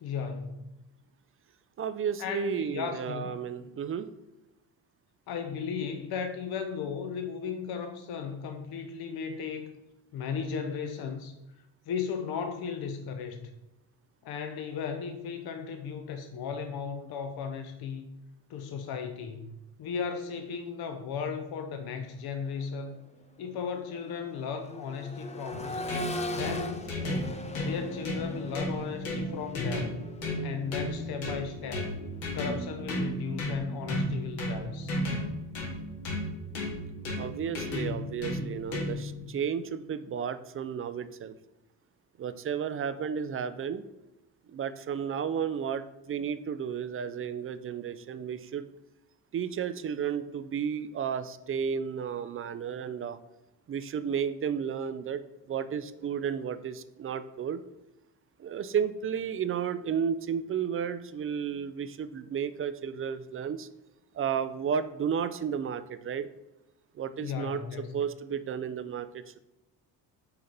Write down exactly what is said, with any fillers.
Yeah, and Obviously, uh, I lastly, mean, mhm. I believe that even though removing corruption completely may take many generations, we should not feel discouraged. And even if we contribute a small amount of honesty to society, we are shaping the world for the next generation. If our children learn honesty from us, then their children learn honesty from them, and then step by step, corruption will reduce and honesty will rise. Obviously, obviously, you know, the sh- change should be bought from now itself. Whatsoever happened is happened, but from now on, what we need to do is, as a younger generation, we should teach our children to be uh, stay in uh, manner, and uh, we should make them learn that what is good and what is not good. Uh, simply, you know, in simple words, will we should make our children learn uh, what do nots in the market, right? What is Yeah, yeah, not that's right. supposed to be done in the market should.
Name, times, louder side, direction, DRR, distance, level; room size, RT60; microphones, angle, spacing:
voice 1, 0.0-0.6 2.2-3.3 5.3-9.7 10.1-11.3 11.9-13.5 14.2-18.1 18.5-23.0 23.4-25.9 26.3-26.9 27.6-30.0 30.4-31.9 32.3-35.0 67.2-67.9, left 6 dB, 55° left, 6 dB, 0.7 m, -36 dB
voice 2, 1.8-4.1 37.2-41.4 42.2-43.8 44.5-48.6 49.3-53.2 53.7-55.2 55.5-57.6 58.4-63.7 64.1-66.3 67.0-69.4, right 7 dB, 30° right, 12 dB, 0.4 m, -33 dB
Accelerating revving vroom, 22.3-22.5 22.9-32.8 34.5-34.6, left 1 dB, 15° left, 0.6 m, -41 dB
sound 1, 25.5-39.2, left 1 dB, 70° left, 1.9 m, -34 dB
6.6 x 2.8 x 5.2 m, 0.96 s
supercardioid pair, 70°, 46 cm